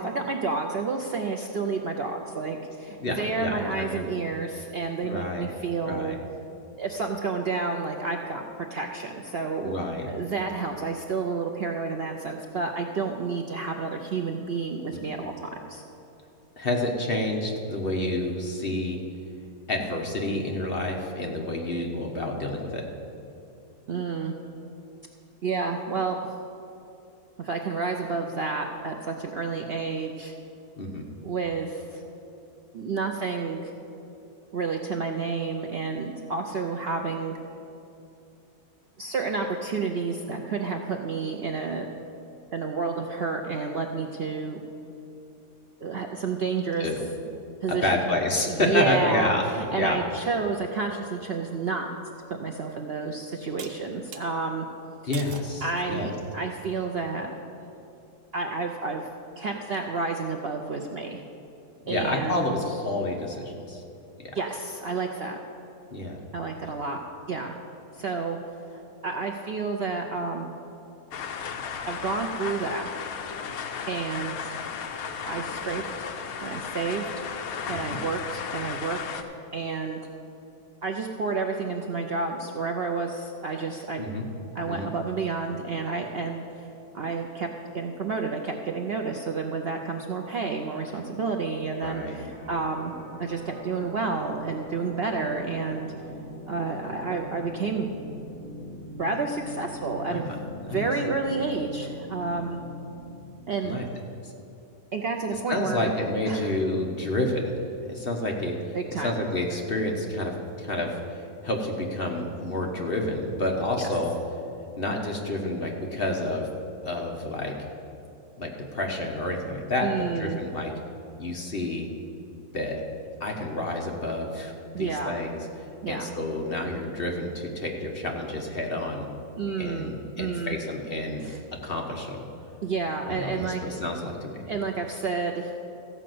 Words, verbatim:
I got my dogs. I will say I still need my dogs. Like yeah, they are yeah, my eyes and ears, and they right, make me feel right. if something's going down, like I've got protection. So right. that helps. I still am a little paranoid in that sense, but I don't need to have another human being with me at all times. Has it changed the way you see adversity in your life and the way you go about dealing with it? Mm. Yeah, well, if I can rise above that at such an early age mm-hmm. with nothing really to my name, and also having certain opportunities that could have put me in a in a world of hurt and led me to some dangerous position. A bad place. Yeah. yeah. And yeah. I chose, I consciously chose not to put myself in those situations. Um, yes. I yes. I feel that I, I've I've kept that rising above with me. Yeah, and I call those quality decisions. Yeah. Yes, I like that. Yeah. I like that a lot. Yeah. So I, I feel that um, I've gone through that, and I scraped, and I saved, and I worked, and I worked, and I just poured everything into my jobs. Wherever I was, I just, I, mm-hmm. I went above and beyond, and I, and I kept getting promoted. I kept getting noticed. So then with that comes more pay, more responsibility, and then um, I just kept doing well and doing better, and uh, I, I became rather successful at a very early age. Um, and it got to the point where... It sounds like it made you driven. It sounds like it, it sounds like the experience kind of kind of helped you become more driven, but also yes. not just driven like because of of like like depression or anything like that, mm. but driven like you see that I can rise above these yeah. things. Yeah. And so now you're driven to take your challenges head on mm. and, and mm. face them and accomplish them. Yeah, and, and like it sounds like to me. And like I've said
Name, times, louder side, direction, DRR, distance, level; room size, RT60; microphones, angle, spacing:
voice 1, 0.0-6.1 6.8-9.8 10.1-15.8 23.9-24.3 25.4-26.2 27.4-30.3 31.2-32.0 32.7-33.7 34.5-37.4 39.0-41.9 42.5-44.6 45.8-46.9 47.6-48.0 48.5-51.9 52.3-54.7 55.6-57.3 58.3-59.1 59.4-61.2 61.9-62.8 64.3-65.4 66.3-67.0 67.3-67.6 67.9-68.4 68.7-70.5 71.9-72.9 73.9-74.5 75.2-76.1 76.4-77.1 77.7-79.2 79.5-80.0 80.8-84.0 84.5-92.9 93.2-95.9 96.5-98.0 99.0-100.3 100.7-102.6 103.5-103.8 104.9-105.9 106.2-106.5 108.7-109.1 113.8-113.9 119.8-120.4 124.7-125.1 125.8-126.1 129.4-130.6 131.2-131.4 132.6-133.6 134.5-135.6, right 4 dB, 55° right, 3 dB, 0.7 m, -30 dB
voice 2, 3.0-4.0 5.0-5.5 5.8-6.2 9.6-10.1 15.1-15.2 16.6-19.0 19.7-22.8 30.8-31.1 46.8-47.0 47.7-49.4 49.7-50.0 55.0-56.1 61.9-63.8 64.2-64.3 65.9-66.2 77.9-78.0 84.0-84.3 84.7-84.9 91.8-92.2 100.1-100.3 100.6-100.9 103.6-103.8 105.5-107.5 107.8-108.6 109.0-111.0 111.4-114.1 114.8-116.5 116.8-117.6 118.4-120.7 121.2-121.9 122.5-122.8 123.2-124.5 124.8-125.4 125.9-129.1 129.6-131.2 131.6-132.2 133.1-134.3, left 1 dB, 40° left, 1 dB, 1.2 m, -29 dB
sound 1, 53.6-54.3 55.1-55.5 56.2-56.6, right 7 dB, 85° right, 1.3 m, -42 dB
sound 2, 71.1-79.2, left 6 dB, 75° left, 1.2 m, -35 dB
sound 3, 92.3-104.1, equal, 5° right, 2.6 m, -42 dB
14.5 x 5.3 x 7.7 m, 2.7 s
omnidirectional pair, 1.6 m